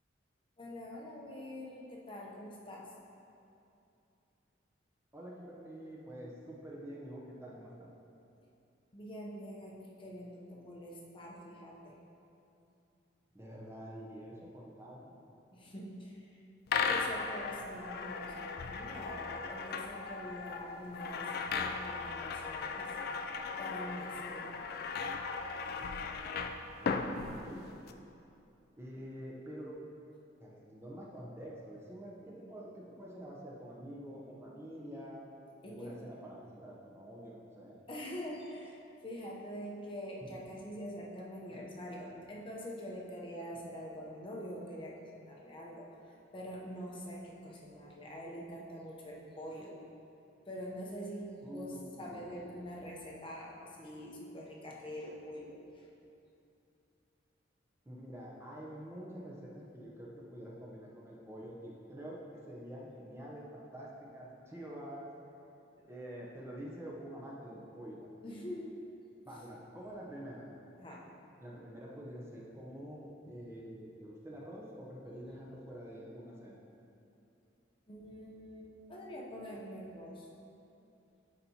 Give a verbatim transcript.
Hola, hola Will, ¿qué tal? ¿Cómo estás? Hola Kimberly, pues súper bien. ¿Y vos qué tal? ¿Cómo estás? Bien, bien, aquí queriéndote molestar, fíjate. De verdad, y eso, contame. Yo sé que la semana no me vas a regañar, pero yo sé que había unas recomendaciones para mi aseo. Eh, pero ya necesito más contexto. Decime, ¿qué tipo, qué tipo de cena va a ser? ¿Con amigos, con familia? Es ¿Alguna que, cena para presentar a tu novio? No sé. fíjate de que ya casi se acerca mi aniversario, entonces yo le quería hacer algo a mi novio, quería cocinarle algo, pero no sé qué cocinarle. A él le encanta mucho el pollo. Pero no sé si vos sabes de Mm, alguna receta así súper rica que lleve pollo. Mira, hay muchas recetas que yo creo que pudieras combinar con el pollo que creo que serían geniales, fantásticas, chivas. Eh, te lo dice un amante del pollo también. Va, mira, te pongo la primera. Ajá. La primera podría ser como, eh, ¿te gusta el arroz o preferís dejarlo fuera de una cena? Mm, podría ponerle arroz.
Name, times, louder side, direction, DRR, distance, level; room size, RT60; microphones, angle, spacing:
voice 1, 0.6-2.9 8.9-12.0 15.5-16.4 16.8-21.3 21.5-22.9 23.6-24.6 35.6-36.0 37.9-49.8 50.5-55.9 68.2-68.7 70.8-71.1 77.9-80.3, equal, 25° left, -3 dB, 0.7 m, -45 dB
voice 2, 5.1-7.9 13.3-15.0 26.8-27.6 28.8-29.8 30.4-35.2 35.7-37.8 40.2-40.4 51.4-52.4 57.9-65.1 65.9-68.4 69.2-70.5 71.4-76.6, equal, 15° right, -4 dB, 0.6 m, -47 dB
sound 1, 16.7-27.9, left 5 dB, 55° left, 0.3 m, -37 dB
10.0 x 4.1 x 2.8 m, 2.7 s
head